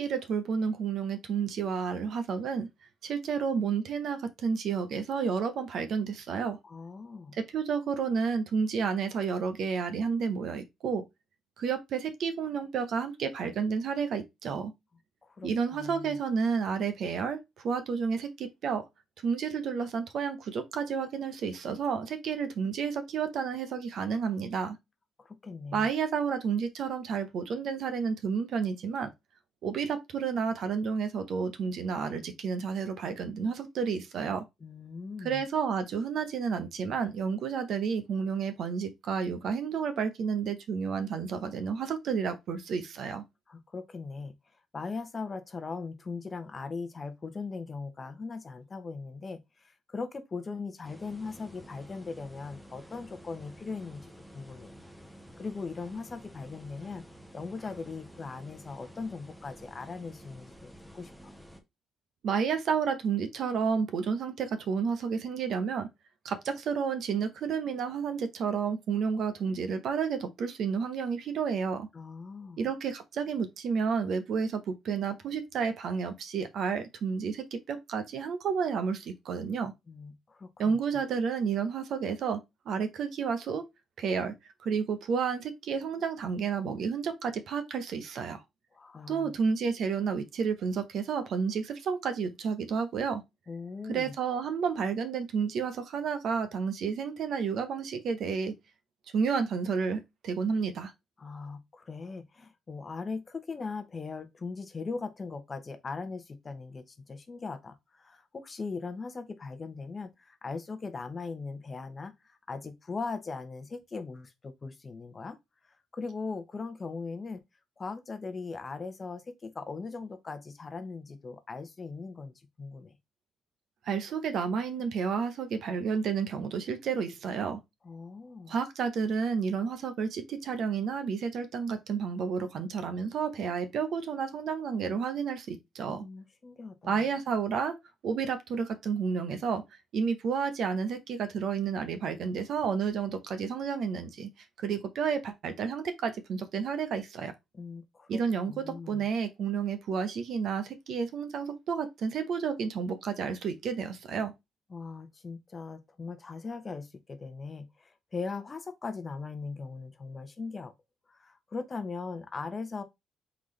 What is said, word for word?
이를 돌보는 공룡의 둥지와 화석은 실제로 몬태나 같은 지역에서 여러 번 발견됐어요. 아, 대표적으로는 둥지 안에서 여러 개의 알이 한데 모여 있고 그 옆에 새끼 공룡뼈가 함께 발견된 사례가 있죠. 이런 그렇구나. 화석에서는 알의 배열, 부화 도중의 새끼뼈, 둥지를 둘러싼 토양 구조까지 확인할 수 있어서 새끼를 둥지에서 키웠다는 해석이 가능합니다. 그렇겠네. 마이아사우라 둥지처럼 잘 보존된 사례는 드문 편이지만 오비랍토르나 다른 종에서도 둥지나 알을 지키는 자세로 발견된 화석들이 있어요. 음. 그래서 아주 흔하지는 않지만 연구자들이 공룡의 번식과 육아 행동을 밝히는 데 중요한 단서가 되는 화석들이라고 볼 수 있어요. 아, 그렇겠네. 마이아사우라처럼 둥지랑 알이 잘 보존된 경우가 흔하지 않다고 했는데, 그렇게 보존이 잘 된 화석이 발견되려면 어떤 조건이 필요했는지도 궁금해. 그리고 이런 화석이 발견되면 연구자들이 그 안에서 어떤 정보까지 알아낼 수 있는지도 듣고 싶어. 마이아사우라 둥지처럼 보존 상태가 좋은 화석이 생기려면 갑작스러운 진흙 흐름이나 화산재처럼 공룡과 둥지를 빠르게 덮을 수 있는 환경이 필요해요. 아, 이렇게 갑자기 묻히면 외부에서 부패나 포식자의 방해 없이 알, 둥지, 새끼 뼈까지 한꺼번에 남을 수 있거든요. 음, 그렇구나. 연구자들은 이런 화석에서 알의 크기와 수, 배열, 그리고 부화한 새끼의 성장 단계나 먹이 흔적까지 파악할 수 있어요. 또 아, 둥지의 재료나 위치를 분석해서 번식 습성까지 유추하기도 하고요. 오. 그래서 한번 발견된 둥지 화석 하나가 당시 생태나 육아 방식에 대해 중요한 단서를 되곤 합니다. 아, 그래. 어, 알의 크기나 배열, 둥지 재료 같은 것까지 알아낼 수 있다는 게 진짜 신기하다. 혹시 이런 화석이 발견되면 알 속에 남아있는 배아나 아직 부화하지 않은 새끼의 모습도 볼 수 있는 거야? 그리고 그런 경우에는 과학자들이 알에서 새끼가 어느 정도까지 자랐는지도 알 수 있는 건지 궁금해. 알 속에 남아있는 배와 화석이 발견되는 경우도 실제로 있어요. 어, 과학자들은 이런 화석을 씨티 촬영이나 미세 절단 같은 방법으로 관찰하면서 배아의 뼈 구조나 성장 단계를 확인할 수 있죠. 음, 신기하다. 마이아사우라, 오비랍토르 같은 공룡에서 이미 부화하지 않은 새끼가 들어있는 알이 발견돼서 어느 정도까지 성장했는지, 그리고 뼈의 발달 상태까지 분석된 사례가 있어요. 음, 이런 연구 그렇구나. 덕분에 공룡의 부화 시기나 새끼의 성장 속도 같은 세부적인 정보까지 알 수 있게 되었어요. 와, 진짜 정말 자세하게 알 수 있게 되네. 배아 화석까지 남아있는 경우는 정말 신기하고. 그렇다면 알에서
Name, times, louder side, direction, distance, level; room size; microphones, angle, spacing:
voice 1, 0.0-2.7 3.0-6.6 7.3-11.0 11.6-14.7 15.4-18.8 19.2-24.8 25.7-29.1 29.6-34.5 35.2-43.2 62.2-65.9 66.2-71.9 72.6-79.7 80.6-83.6 84.0-84.3 84.6-88.4 89.1-93.2 93.9-98.6 99.1-100.9 123.9-127.6 128.5-136.0 136.8-137.8 138.0-139.6 139.9-144.3 144.6-147.3 148.1-154.3, right 6 dB, 70° right, 0.8 m, -31 dB
voice 2, 6.6-7.4 15.2-16.2 25.2-25.9 34.6-35.4 43.5-44.3 44.7-54.7 55.4-57.1 57.3-61.3 71.9-72.7 79.9-80.8 88.7-89.3 93.5-94.1 101.2-115.4 115.7-117.4 117.8-123.0 127.8-128.6 135.9-137.1 147.5-148.2 148.5-149.1 154.7-160.7 161.1-162.8, left 4 dB, 35° left, 0.8 m, -39 dB
sound 1, 50.8-61.6, equal, ahead, 0.8 m, -51 dB
3.9 x 3.5 x 3.1 m
cardioid pair, 90°, 0 cm